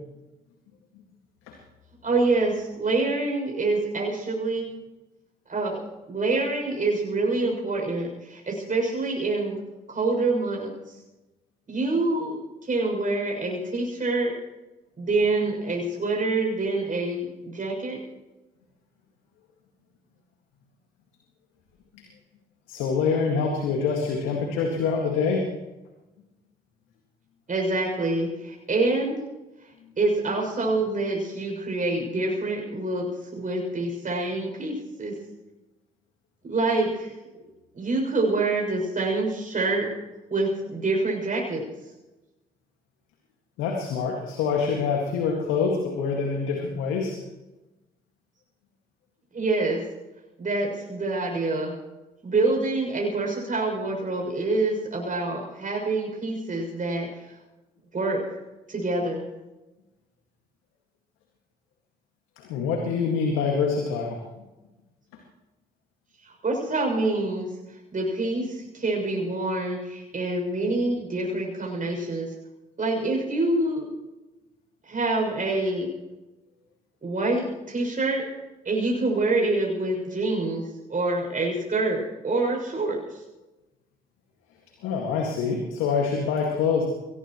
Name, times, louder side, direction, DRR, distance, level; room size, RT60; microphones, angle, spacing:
voice 1, 2.0-4.7 5.5-5.8 6.1-9.6 9.9-10.7 11.7-14.3 15.0-18.0 27.5-29.2 30.0-35.1 36.5-37.4 37.7-39.9 40.3-41.7 49.3-49.8 50.4-51.7 52.2-57.1 57.9-58.2 58.7-59.3 66.2-67.5 67.9-72.3 72.8-73.9 74.9-75.9 77.0-78.2 78.7-83.2, right 2 dB, 40° right, 0 dB, 7.0 m, -26 dB
voice 2, 22.7-25.5 43.6-47.2 62.4-64.2 84.8-86.9, left 5 dB, 75° left, 1 dB, 2.1 m, -25 dB
23.0 x 19.0 x 3.2 m, 1.1 s
hypercardioid pair, 45°, 21 cm